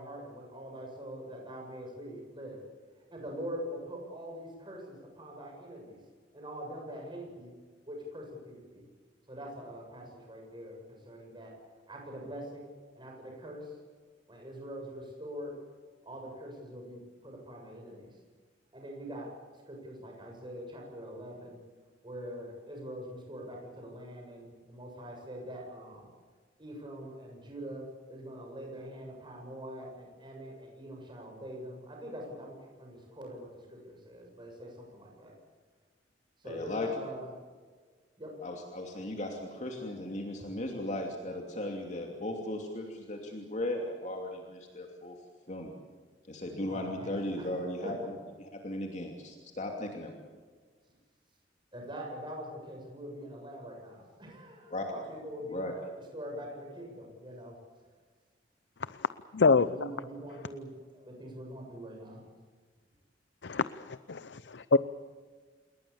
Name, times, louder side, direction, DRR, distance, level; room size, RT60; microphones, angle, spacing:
voice 1, 0.0-2.6 3.1-6.0 6.3-7.5 7.9-8.9 9.3-11.5 11.9-13.8 14.3-15.5 16.0-18.1 18.7-19.3 19.7-21.6 22.0-26.1 26.6-35.3 36.4-37.3 38.2-38.3 46.7-47.9 51.7-55.6 56.1-57.6 59.6-62.2, equal, 25° right, 0 dB, 7.6 m, -43 dB
voice 2, 36.4-36.9 38.4-45.2 45.5-45.7 46.3-48.0 48.4-50.1 54.7-54.9 55.5-55.7, left 1 dB, 40° left, 2 dB, 2.8 m, -37 dB
voice 3, 59.3-59.7 63.4-64.8, left 4 dB, 70° left, 14 dB, 0.7 m, -26 dB
28.0 x 21.0 x 7.2 m, 1.5 s
head